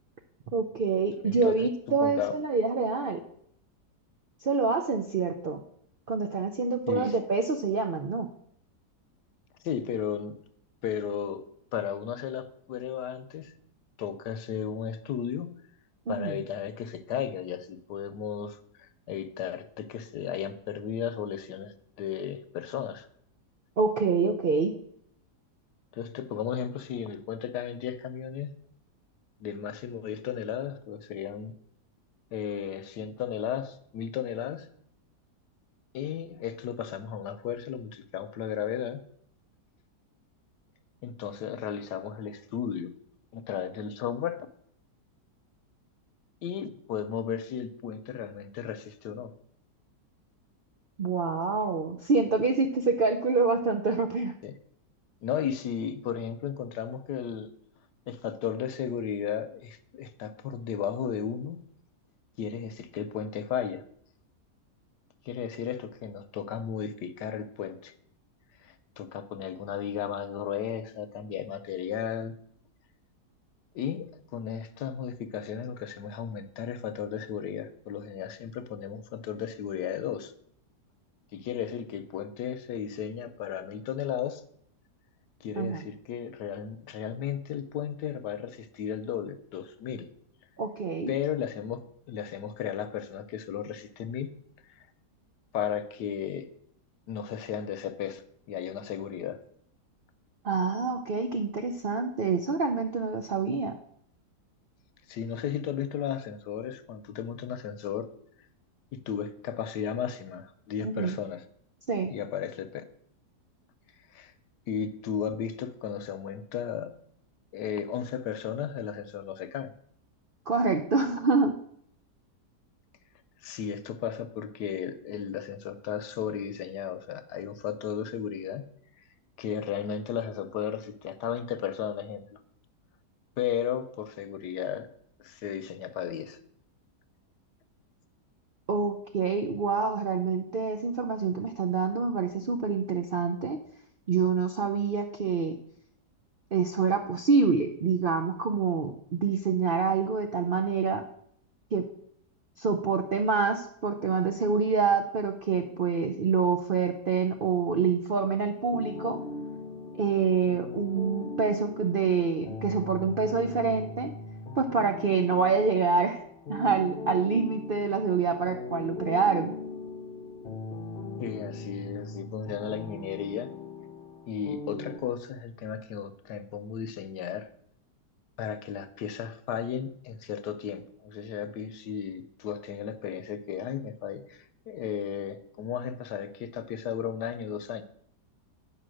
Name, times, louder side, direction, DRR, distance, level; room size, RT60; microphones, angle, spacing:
voice 1, 0.5-3.2 4.4-5.6 6.1-8.3 16.1-16.4 23.8-24.7 51.0-54.3 85.6-85.8 90.6-91.1 100.4-103.8 110.8-111.2 111.9-112.1 120.5-121.5 138.7-143.6 144.1-145.6 146.5-151.0 151.7-151.9 152.6-159.2 160.0-164.1 164.5-166.2 166.5-169.5, right 5 dB, 75° right, 5 dB, 0.5 m, -26 dB
voice 2, 1.2-2.3 6.9-7.1 9.6-10.4 10.8-13.6 14.0-15.6 16.1-23.1 25.9-28.6 29.4-31.5 32.3-34.7 35.9-39.1 41.0-43.0 43.3-44.5 46.4-49.3 54.4-54.6 55.2-57.5 58.1-61.7 62.4-63.8 65.3-67.9 68.6-72.3 73.7-80.3 81.3-84.4 85.4-90.1 91.1-91.8 92.1-94.4 94.7-94.8 95.5-96.5 97.1-99.4 105.1-108.1 108.9-111.5 112.1-112.8 114.1-114.3 114.7-116.9 117.5-119.7 123.4-128.7 129.4-132.4 133.4-134.9 135.2-136.4 171.2-173.5 174.3-177.5 178.4-187.8, left 8 dB, 75° left, 11 dB, 1.3 m, -34 dB
sound 1, 158.7-175.0, left 3 dB, 45° left, 0.8 m, -39 dB
9.1 x 5.7 x 6.3 m, 0.68 s
omnidirectional pair, 1.8 m